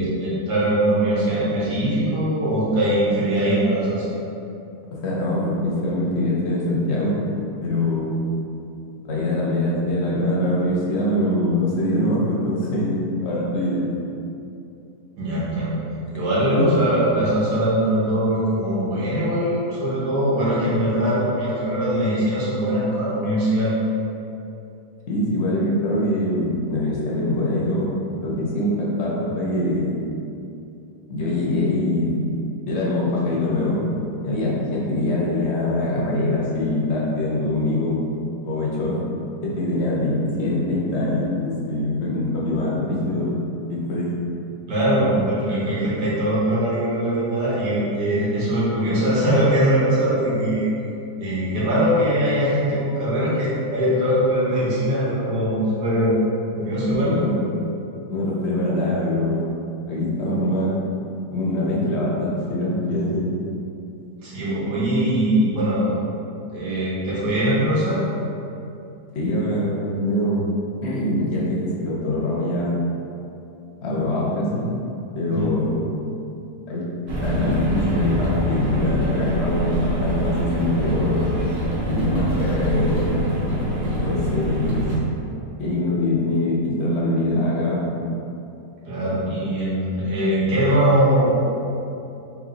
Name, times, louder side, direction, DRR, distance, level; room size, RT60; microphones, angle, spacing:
voice 1, 0.0-4.2 15.2-15.8 16.1-23.7 44.7-50.7 51.2-56.2 56.6-57.1 64.2-65.9 66.5-68.0 75.3-75.5 88.8-91.4, right 1 dB, 85° right, -8 dB, 1.6 m, -21 dB
voice 2, 5.0-7.2 7.6-8.2 9.0-13.9 16.5-17.0 25.1-27.9 28.2-30.1 31.1-32.2 32.7-33.8 34.2-38.0 38.4-39.0 39.4-43.4 43.7-44.1 56.9-57.3 58.1-59.4 59.9-60.8 61.3-63.3 64.5-64.6 69.1-70.4 70.8-72.9 73.8-74.6 75.1-75.8 76.7-76.9 77.2-81.3 81.8-83.2 83.8-84.8 85.6-88.1, left 1 dB, 55° left, -5 dB, 0.8 m, -23 dB
sound 1, 77.1-85.0, equal, 50° right, 1.1 m, -24 dB
3.2 x 3.1 x 3.8 m, 2.7 s
omnidirectional pair, 1.8 m